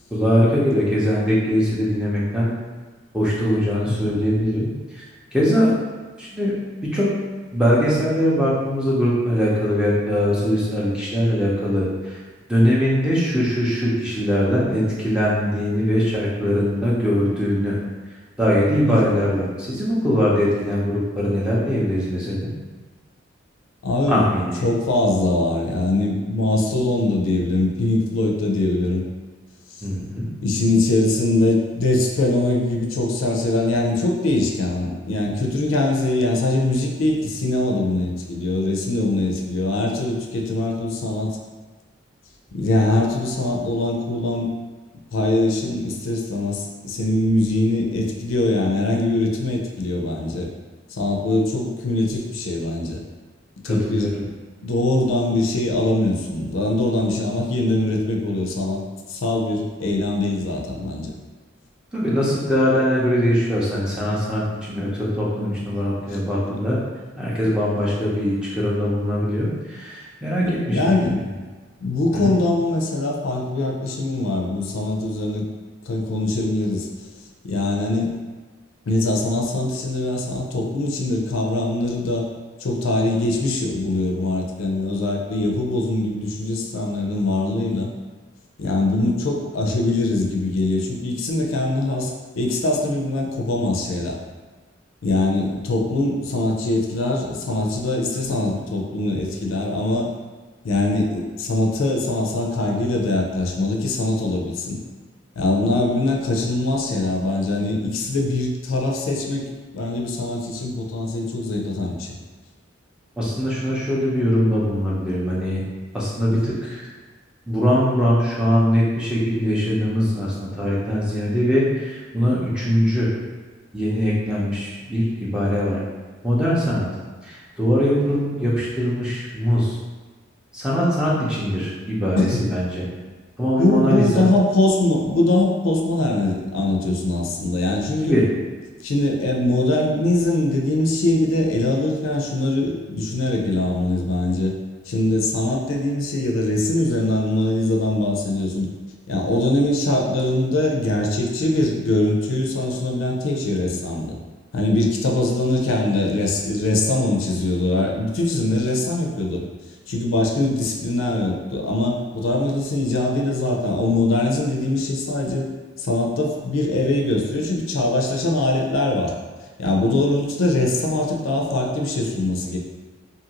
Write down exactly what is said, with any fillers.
Kulağa harika geliyor. Keza Enrique Iglesias'ı da dinlemekten hoşta olacağını söyleyebilirim. Keza şimdi birçok belgesellere baktığımızda grupla alakalı veyahut da solistlerle, kişilerle alakalı döneminde şu şu şu kişilerden etkilendiğini ve şarkılarında gördüğünü dair ibareler var. Sizin okullarda etkileyen gruplara neler diyebiliriz mesela? Abi Tahmini. çok fazla var yani Mastodon da diyebilirim, Pink Floyd da diyebilirim. Hı hı. İşin içerisinde Death Paranoid gibi çok sert şeyler yani çok değişken. Yani kültürün kendisi yani sadece müzik değil ki sinema da buna etkiliyor, resim de buna etkiliyor. Her türlü tüketim, her türlü sanat yani her türlü sanatla olan kurulan paylaşım ister istemez senin müziğini etkiliyor yani herhangi bir üretimi etkiliyor bence. Sanat böyle çok kümülatif bir şey bence. Katılıyorum. Doğrudan bir şey alamıyorsun. Zaten doğrudan bir şey almak yeniden üretmek oluyor. Sanatsal bir eylem değil zaten bence. Tabii nasıl değerlerine göre değişiyor. Hani sanat sanat için, ötürü toplum için olarak diye baktığında herkes bambaşka bir çıkarımda bulunabiliyor. Merak etmiş. Yani bu konuda ama mesela farklı bir yaklaşımım var. Bu sanat üzerinde konuşabiliriz. Yani hani mesela sanat sanat içinde veya sanat toplum içinde kavramları da çok tarihi geçmiş buluyorum artık. Yani özellikle yapı bozum gibi düşünce sistemlerinin varlığıyla yani bunu çok aşabiliriz gibi geliyor. Çünkü ikisinin de kendine has, ikisi de aslında birbirinden kopamaz şeyler. Yani toplum sanatçıyı etkiler, sanatçı da ister sanat toplumunu etkiler ama yani sanatı sanatsal kaygıyla da yaklaşmalı ki sanat olabilsin. Yani bunlar birbirinden kaçınılmaz şeyler bence. Yani ikisi de bir taraf seçmek bence bir sanatçı için potansiyeli çok zayıflatan bir şey. Aslında şuna şöyle bir yorumda bulunabilirim. Hani aslında bir tık buram buram şu an net bir şekilde yaşadığımız aslında tarihten ziyade ve buna üçüncü yeni eklenmiş bir ibare var. Modern sanat. Duvara yapılıp yapıştırılmış muz. Sanat sanat içindir ibaresi bence. Ama bu, bu, bu daha postmo, bu daha postmodern anlatıyorsun aslında. Yani çünkü şimdi e, modernizm dediğimiz şeyi bir de ele alırken şunları düşünerek ele almalıyız bence. Şimdi sanat dediğimiz şey ya da resim üzerinden Mona Lisa'dan bahsediyorsun. Yani o dönemin şartlarında gerçekçi bir görüntüyü sana sunabilen tek şey ressamdı. Hani bir kitap hazırlanırken de res, ressam onu çiziyordu. Bütün çizimleri ressam yapıyordu. Çünkü başka bir disiplinler yoktu. Ama modernizmin icadıyla zaten o modernizm dediğimiz şey sadece sanatta bir ereği gösteriyor çünkü çağdaşlaşan aletler var. Yani bu doğrultuda ressam artık daha farklı bir şey sunması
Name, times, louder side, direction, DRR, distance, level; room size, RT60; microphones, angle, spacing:
voice 1, 0.1-2.5 3.1-4.7 4.9-5.0 5.3-5.8 6.2-6.5 6.9-7.1 7.5-12.2 12.5-17.8 18.4-22.5 24.1-24.6 29.8-30.3 53.6-54.2 61.9-66.8 67.2-70.8 72.1-72.3 113.2-115.6 115.9-116.9 117.5-123.1 123.7-125.8 126.2-126.9 127.2-129.8 130.5-132.9 133.4-134.3 138.0-138.2, equal, 5° right, -7 dB, 0.6 m, -21 dB
voice 2, 3.9-4.2 18.9-19.0 23.8-24.2 24.6-29.0 29.7-29.8 30.4-41.4 42.5-44.5 45.1-50.5 50.9-53.0 53.6-54.1 54.6-58.8 59.1-61.1 66.5-66.7 70.4-71.2 71.8-75.5 75.9-76.9 77.4-78.2 78.9-82.3 82.6-87.9 88.6-94.2 95.0-100.1 100.6-104.8 105.4-112.1 116.3-116.5 132.2-132.5 133.6-138.1 138.8-144.5 144.9-148.7 149.1-154.1 154.5-159.4 159.9-165.4 165.8-169.1 169.6-172.6, left 2 dB, 90° left, 0 dB, 0.5 m, -22 dB
2.7 x 2.5 x 2.9 m, 1.4 s
head